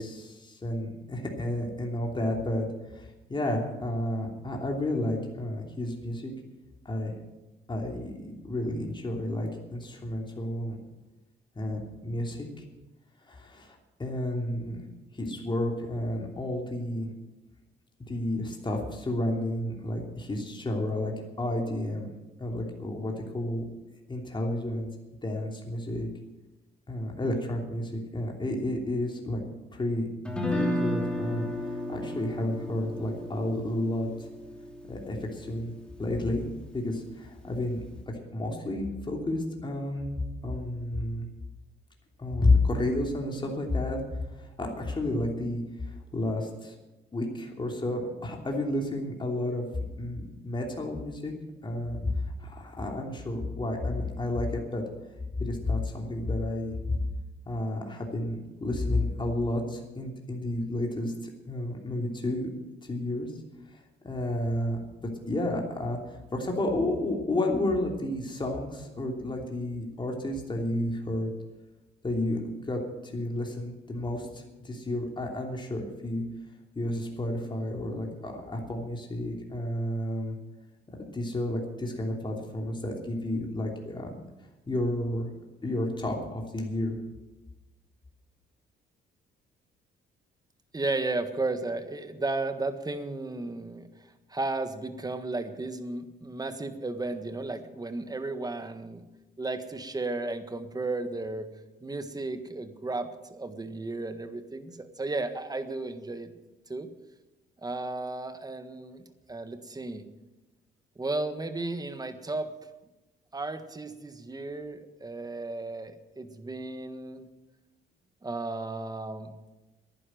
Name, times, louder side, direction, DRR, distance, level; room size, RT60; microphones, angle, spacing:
voice 1, 0.0-2.7 2.9-6.3 6.8-7.1 7.7-10.8 11.5-12.5 13.3-14.8 15.1-17.1 18.0-21.1 21.4-22.1 22.4-23.6 24.1-24.9 25.2-26.1 26.9-29.4 29.7-30.1 30.5-34.3 34.8-35.7 36.0-36.4 36.7-37.8 38.3-41.2 42.2-46.7 47.1-49.6 50.0-51.3 51.6-54.8 55.4-56.8 57.4-61.1 61.5-62.5 62.9-63.3 63.7-63.8 64.0-64.8 65.3-71.3 72.0-76.2 76.7-80.4 80.9-84.1 84.7-85.3 85.6-87.0, left 1 dB, 25° left, 0 dB, 3.0 m, -31 dB
Guitar, 30.3-36.4, left 1 dB, 5° left, 2.7 m, -33 dB
voice 2, 90.7-93.9 94.3-99.1 99.4-101.5 101.8-106.3 106.7-106.9 107.6-110.0 111.0-112.5 113.3-117.3 118.2-119.3, right 2 dB, 20° right, 9 dB, 1.5 m, -34 dB
11.0 x 10.5 x 9.3 m, 1.1 s
cardioid pair, 90°, 20 cm